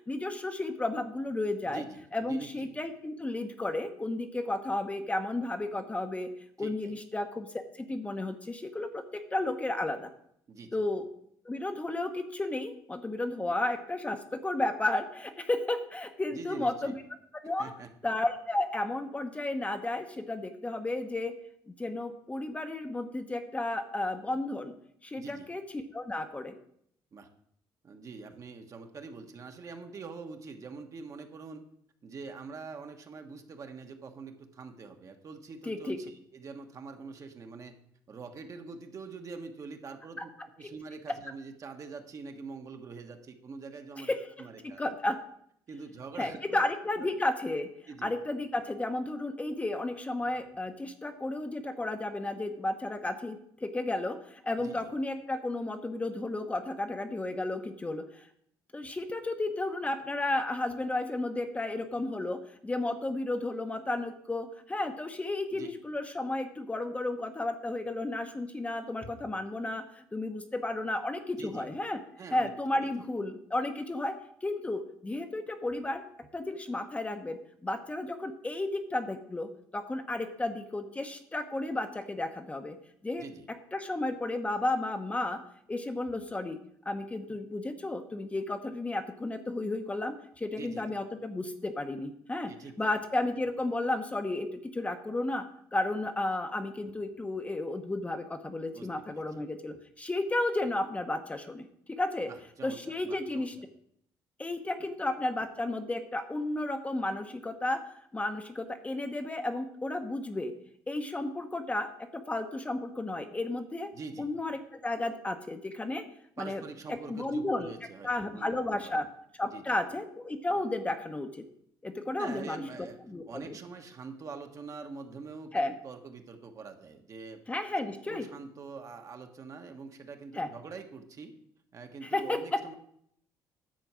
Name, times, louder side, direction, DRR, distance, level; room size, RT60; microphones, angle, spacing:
voice 1, 0.0-1.8 2.1-6.3 6.6-10.1 10.7-11.1 11.4-17.0 17.3-17.7 18.0-21.3 21.7-24.7 25.0-26.5 35.6-36.0 44.0-44.2 44.6-45.2 46.2-47.7 48.0-58.3 58.7-72.0 72.3-74.1 74.4-76.0 76.3-82.8 83.0-83.2 83.7-85.4 85.7-86.6 86.8-92.5 92.8-94.5 94.7-95.4 95.7-101.7 102.0-102.3 102.6-103.5 104.4-107.8 108.1-110.5 110.9-113.9 114.2-116.0 116.4-116.6 117.1-117.7 118.0-119.1 119.4-121.4 121.8-123.5 125.5-125.7 127.5-128.3 130.3-130.5 132.0-132.6, left 2 dB, 15° left, 7 dB, 0.9 m, -33 dB
voice 2, 1.6-2.8 6.6-7.0 10.5-10.8 16.3-17.0 17.6-17.9 25.1-25.5 27.1-27.3 27.8-31.6 32.0-37.7 38.1-40.3 40.6-44.8 45.7-46.6 47.0-47.1 47.9-48.1 54.6-54.9 65.5-65.7 71.4-71.7 72.2-72.9 83.2-83.5 90.6-90.9 92.5-92.9 98.7-99.5 102.3-103.5 104.8-104.9 113.9-114.3 116.4-119.0 119.4-119.8 122.2-123.0 123.3-127.4 128.1-131.3 131.7-132.7, right 4 dB, 45° right, 5 dB, 1.3 m, -45 dB
10.5 x 4.5 x 7.5 m, 0.70 s
cardioid pair, 95°, 8 cm